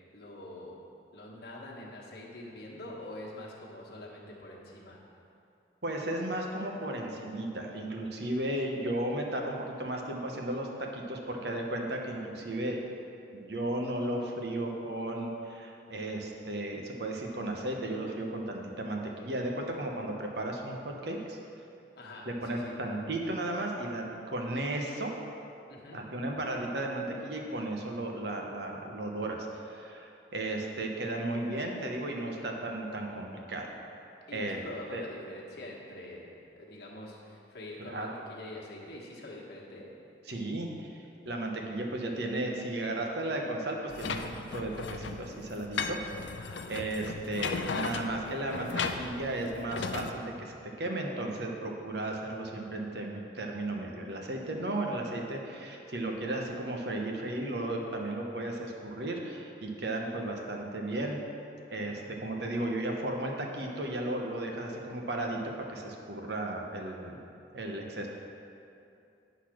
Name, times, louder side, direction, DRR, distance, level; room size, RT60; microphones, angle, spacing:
voice 1, 0.1-0.8 1.1-5.0 22.0-22.7 25.7-26.0 32.2-32.5 34.3-39.9 46.4-46.7 61.7-62.0, left 1 dB, 60° left, -4 dB, 1.4 m, -45 dB
voice 2, 5.8-10.7 10.9-12.8 13.3-21.4 22.3-25.1 25.9-33.7 34.3-34.6 34.9-35.0 37.8-38.1 40.3-44.2 44.5-46.0 46.2-46.4 46.7-61.2 61.7-65.4 65.7-67.2 67.5-68.1, right 1 dB, 65° right, 1 dB, 1.0 m, -35 dB
sound 1, 43.9-50.1, left 4 dB, 85° left, 0.5 m, -36 dB
10.5 x 4.1 x 6.2 m, 2.6 s
head